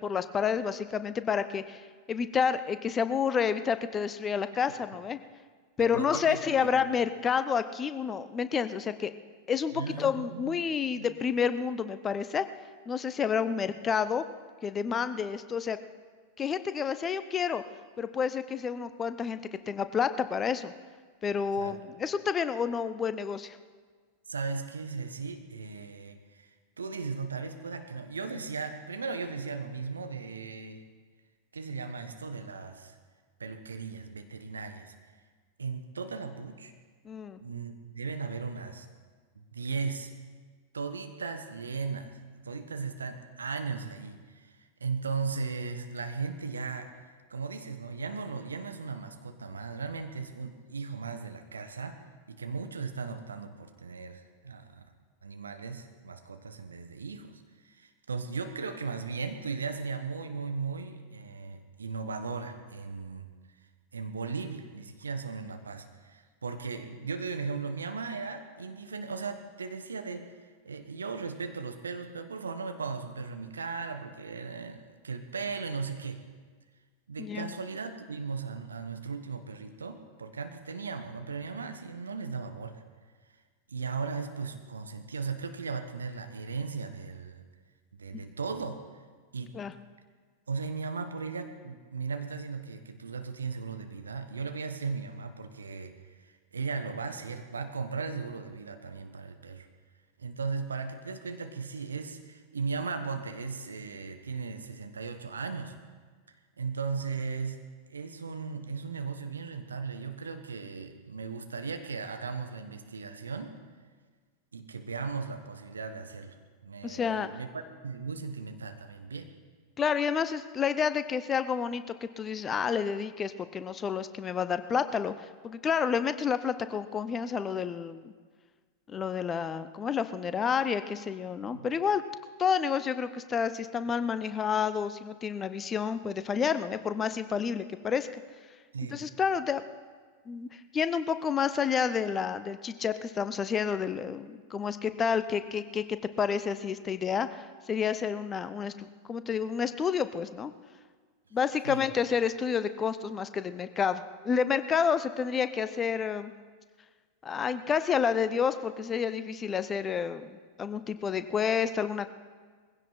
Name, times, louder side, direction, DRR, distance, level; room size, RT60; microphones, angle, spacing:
voice 1, 0.0-5.2 5.8-9.1 9.5-12.4 12.9-14.2 14.6-15.8 16.4-17.6 18.0-19.4 19.7-20.7 21.2-23.6 37.0-37.4 77.2-77.5 88.1-88.2 89.5-89.7 116.8-117.3 119.8-128.1 128.9-132.0 132.4-138.2 138.9-139.6 140.3-150.5 151.3-156.3 157.2-162.1, left 7 dB, 20° left, 12 dB, 0.7 m, -29 dB
voice 2, 5.8-6.8 9.7-10.6 10.9-11.1 21.6-21.8 24.3-26.5 26.8-30.8 31.5-33.0 33.4-35.1 35.6-36.7 37.4-38.9 39.3-40.1 40.7-42.2 42.4-46.9 47.3-52.0 52.3-54.9 55.2-63.3 63.9-70.4 70.6-76.2 77.1-82.8 83.7-87.4 88.0-88.8 89.3-89.6 90.5-96.0 96.5-99.7 100.2-105.7 106.6-107.6 107.9-113.6 114.5-116.3 116.6-119.3 131.5-131.7 138.7-139.1 151.6-151.8, right 5 dB, 75° right, 7 dB, 1.3 m, -37 dB
20.0 x 16.0 x 4.4 m, 1.5 s
figure-of-eight pair, 90°, 0 cm